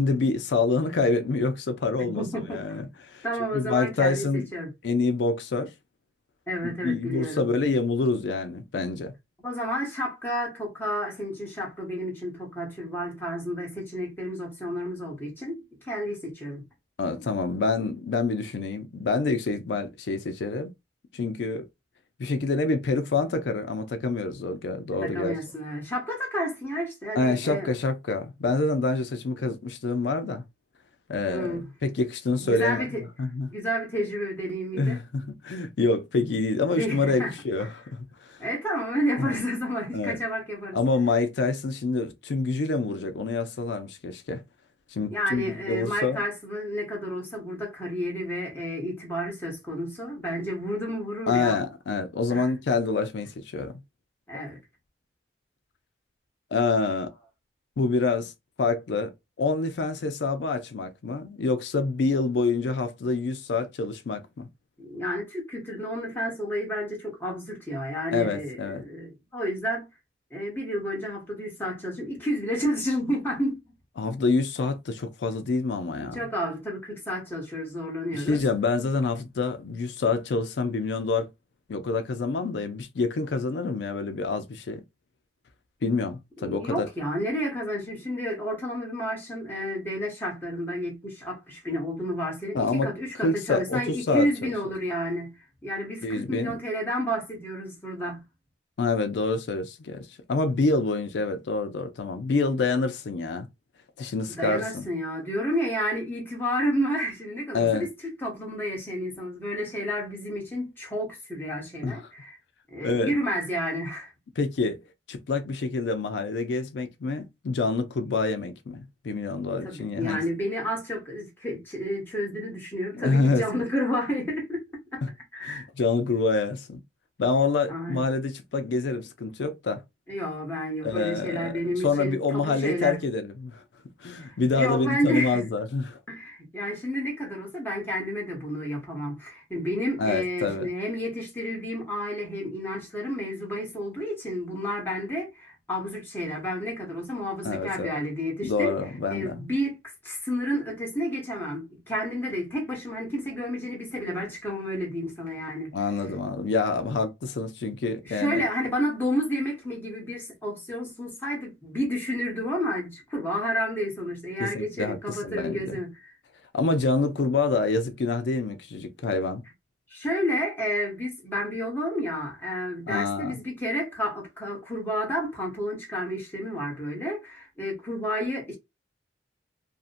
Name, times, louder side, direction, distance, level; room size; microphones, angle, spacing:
voice 1, 0.0-3.2 3.5-4.4 4.8-5.7 6.6-9.1 17.0-20.7 21.1-21.7 22.2-25.4 27.2-30.4 31.1-32.8 33.2-33.5 34.7-38.4 39.2-39.3 39.9-40.2 40.7-44.4 44.9-46.2 51.3-53.7 56.5-57.1 57.8-58.3 58.6-59.1 59.4-64.5 68.1-68.8 74.0-76.2 78.1-81.3 81.7-84.8 85.8-86.9 92.5-92.9 93.2-94.5 96.0-96.6 98.8-103.5 104.0-104.9 107.5-107.9 111.8-112.0 112.8-113.1 114.4-114.8 115.1-120.2 122.9-123.5 125.0-125.1 125.4-126.8 127.2-129.8 130.8-131.5 131.8-133.6 134.0-136.0 140.0-140.7 147.4-148.0 148.4-149.5 155.7-158.4 164.4-165.8 166.5-169.4 172.9-173.4, left 3 dB, 80° left, 0.4 m, -27 dB
voice 2, 2.0-2.8 3.2-4.7 6.5-7.5 9.4-16.6 24.9-27.7 31.3-31.7 32.4-33.0 33.5-35.0 36.7-37.3 37.6-37.7 38.4-40.8 45.1-51.6 52.3-52.5 54.3-54.6 64.8-69.9 70.3-73.6 76.0-78.4 86.4-98.3 104.3-107.9 108.2-112.4 112.7-114.1 119.5-125.0 125.3-125.7 127.7-128.0 130.1-133.0 134.2-135.5 136.1-148.7 149.1-155.7 158.0-166.1 169.9-178.6, equal, 10° left, 0.9 m, -31 dB
2.6 x 2.1 x 2.5 m
head